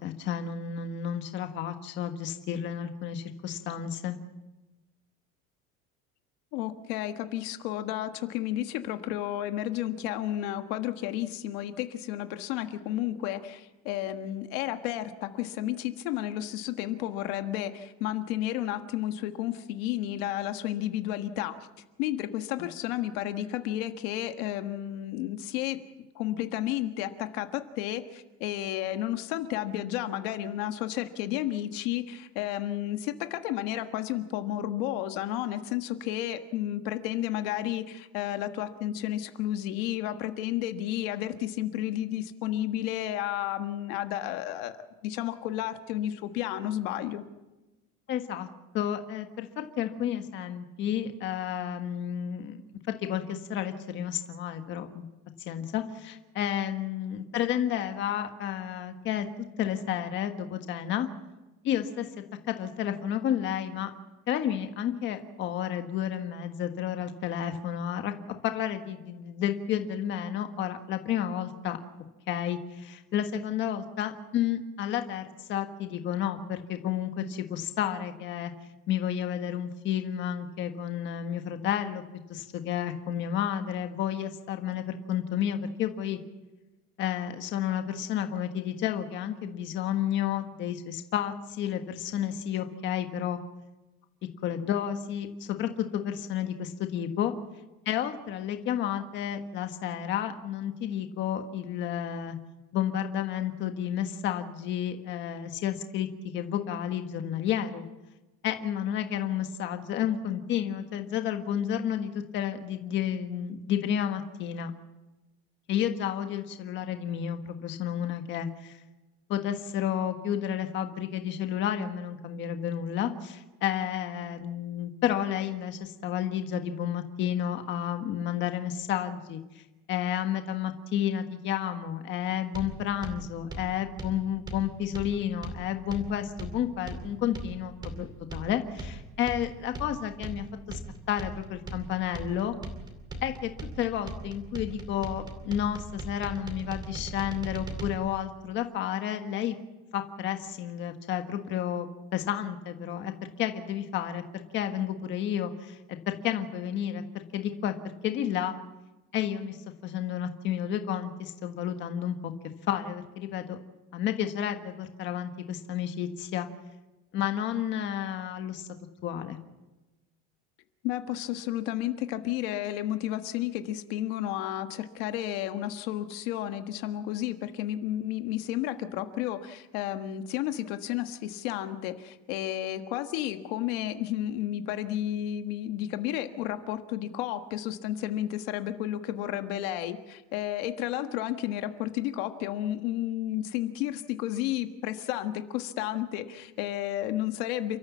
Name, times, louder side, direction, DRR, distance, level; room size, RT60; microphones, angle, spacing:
voice 1, 0.0-4.2 22.6-22.7 48.1-48.5 48.7-52.6 52.9-55.0 55.4-59.3 59.6-61.1 61.6-62.1 62.5-63.9 64.3-68.1 68.4-71.8 72.3-78.5 78.9-82.0 82.3-86.2 87.0-93.4 94.4-97.3 97.8-102.3 102.7-106.1 106.3-107.8 108.4-114.7 115.7-118.8 119.3-129.6 129.9-140.8 141.1-142.5 143.2-143.5 143.8-149.6 149.9-151.9 152.1-155.8 156.1-157.7 158.0-158.5 159.1-159.6 159.8-162.3 162.7-163.6 163.9-166.5 167.1-168.7 169.0-169.4, left 10 dB, 40° left, 6 dB, 1.5 m, -31 dB
voice 2, 6.5-21.5 22.0-25.8 26.1-44.7 45.0-47.2 170.8-197.8, left 13 dB, 75° left, 7 dB, 1.6 m, -32 dB
sound 1, 132.5-147.9, right 2 dB, 15° right, 2.5 m, -39 dB
29.5 x 14.0 x 7.3 m, 1.1 s
cardioid pair, 175°, 30 cm